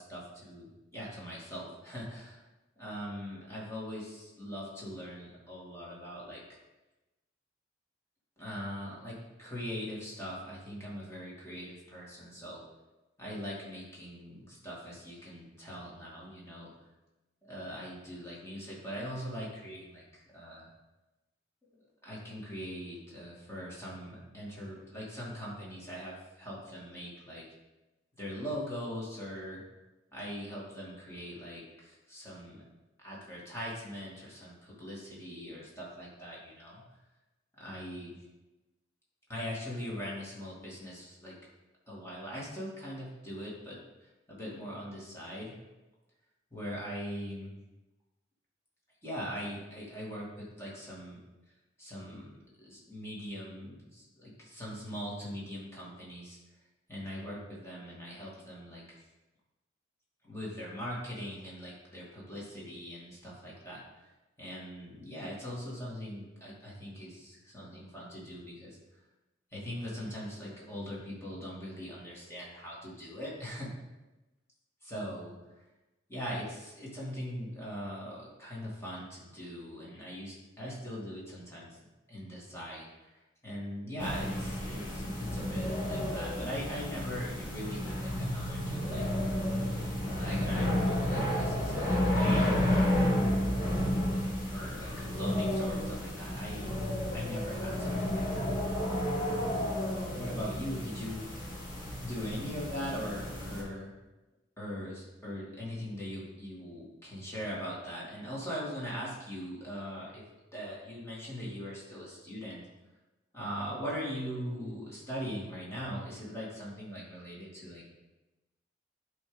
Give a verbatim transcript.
stuff to, yeah, to myself. um, I've always loved to learn a lot about like uh like creative stuff. I think I'm a very creative person, so I like making stuff, as you can tell now, you know. Uh, I do like music, but I also like creating like uh I can create uh, for some enter like some companies. I have helped them make like their logos, or I help them create like some advertisement or some publicity or stuff like that, you know. I I actually ran a small business like a while. I still kind of do it, but a bit more on the side, where I yeah, I I, I work with like some some s- medium s- like some small to medium companies, and I work with them and I help them like with their marketing and like their publicity and stuff like that. And yeah, it's also something I, I think is something fun to do, because I think that sometimes like older people don't really understand how to do it. So yeah, it's it's something uh kind of fun to do, and I used I still do it sometimes in the side. And yeah, it's it's it's a bit like that, but I I never really had like another job like like actual like business like a creator or like a clothing store or something like that. I I've never had something like that. What about you? Did you do any of that, or or or or anything that you you can share about that? And also, I was going to ask you, uh, if that you mentioned that you are still a student. Uh, what are you studying right now? Is it like something like related to like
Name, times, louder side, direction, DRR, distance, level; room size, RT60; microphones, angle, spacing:
voice 1, 0.0-2.4 2.8-6.4 8.4-12.6 13.2-16.7 17.5-20.7 21.6-21.7 22.0-27.4 28.2-29.6 30.1-32.6 33.0-36.8 37.6-38.1 39.3-41.4 41.9-43.8 44.3-45.5 46.5-47.5 49.0-51.2 51.8-52.3 52.6-56.4 56.9-58.8 60.2-63.8 64.4-68.8 69.5-73.7 74.8-75.4 76.1-81.7 82.1-83.1 83.4-89.0 90.1-93.1 94.5-96.7 97.1-98.5 100.2-101.6 102.0-103.9 104.6-110.2 110.5-112.6 113.3-117.9, equal, 15° left, -6 dB, 2.5 m, -41 dB
sound 1, 84.0-103.6, left 1 dB, 45° left, 2.2 m, -31 dB
11.0 x 3.8 x 5.2 m, 1.1 s
head